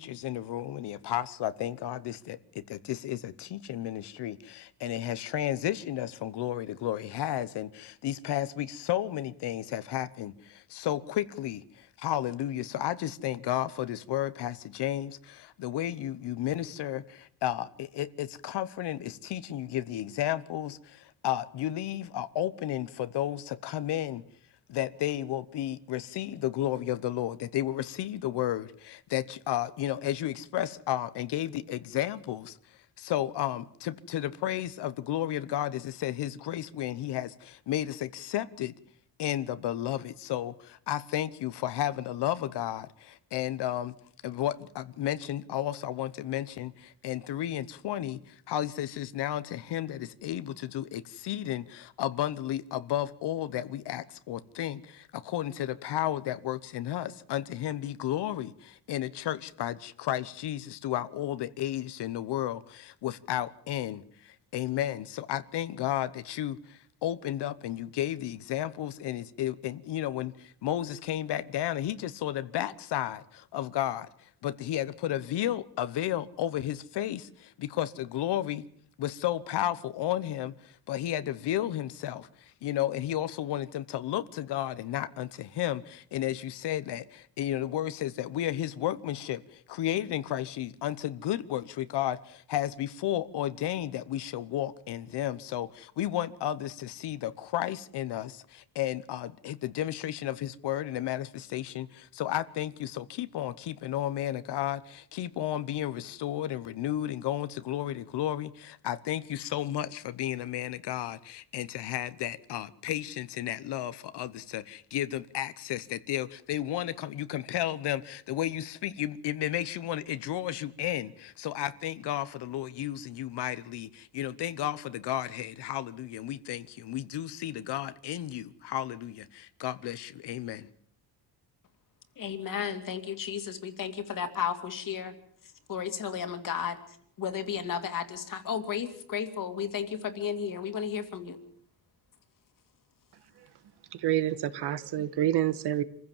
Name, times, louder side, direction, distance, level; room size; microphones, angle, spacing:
voice 1, 0.0-24.2 24.7-32.6 33.0-38.7 39.2-43.9 44.2-74.1 74.4-78.6 79.0-130.7, left 12 dB, 75° left, 1.1 m, -33 dB
voice 2, 132.2-135.1 135.7-136.8 137.2-141.4, left 8 dB, 50° left, 2.5 m, -33 dB
voice 3, 143.9-145.8, right 12 dB, 70° right, 1.3 m, -28 dB
26.0 x 15.5 x 7.3 m
cardioid pair, 160°, 42 cm